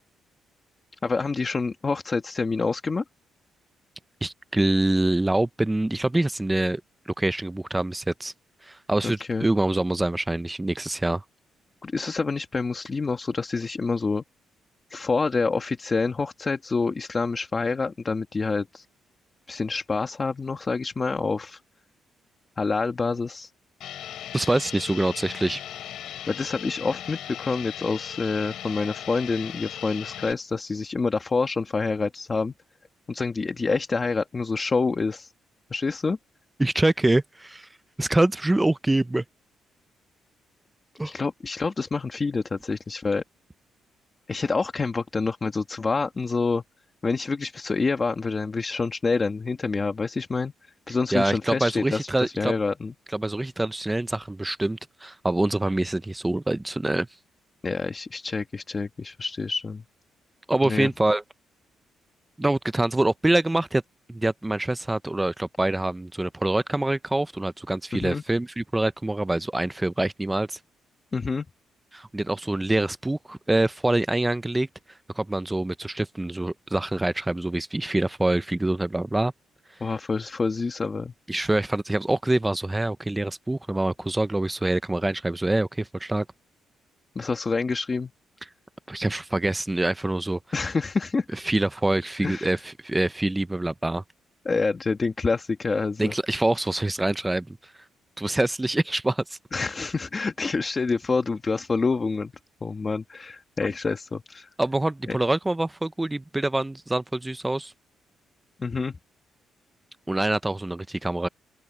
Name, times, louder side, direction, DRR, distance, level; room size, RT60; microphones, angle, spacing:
voice 1, 1.0-3.0 9.0-9.5 11.8-14.2 14.9-18.8 19.5-21.6 22.6-23.5 26.3-32.5 33.1-35.3 35.7-36.2 40.9-43.2 44.3-46.6 47.0-50.5 50.9-52.9 57.6-59.8 60.6-60.9 68.0-68.2 71.1-71.4 79.8-81.1 87.1-88.1 90.5-91.2 92.2-92.6 94.4-96.1 99.5-102.3 102.6-104.5 105.1-105.2 108.6-109.0, left 4 dB, 25° left, 1.4 m, -27 dB
voice 2, 4.2-6.8 7.1-8.3 8.6-11.2 24.3-25.6 36.6-37.7 38.0-39.2 41.0-41.1 50.9-52.5 53.1-57.1 60.5-61.2 62.4-63.8 64.1-70.6 71.9-74.7 75.2-79.3 81.3-86.3 88.9-90.4 91.4-94.0 96.0-97.5 98.2-99.4 104.6-107.7 110.1-111.3, right 2 dB, 10° right, 0.4 m, -25 dB
sound 1, 23.8-30.3, left 11 dB, 75° left, 3.3 m, -38 dB
open air
cardioid pair, 140°, 0 cm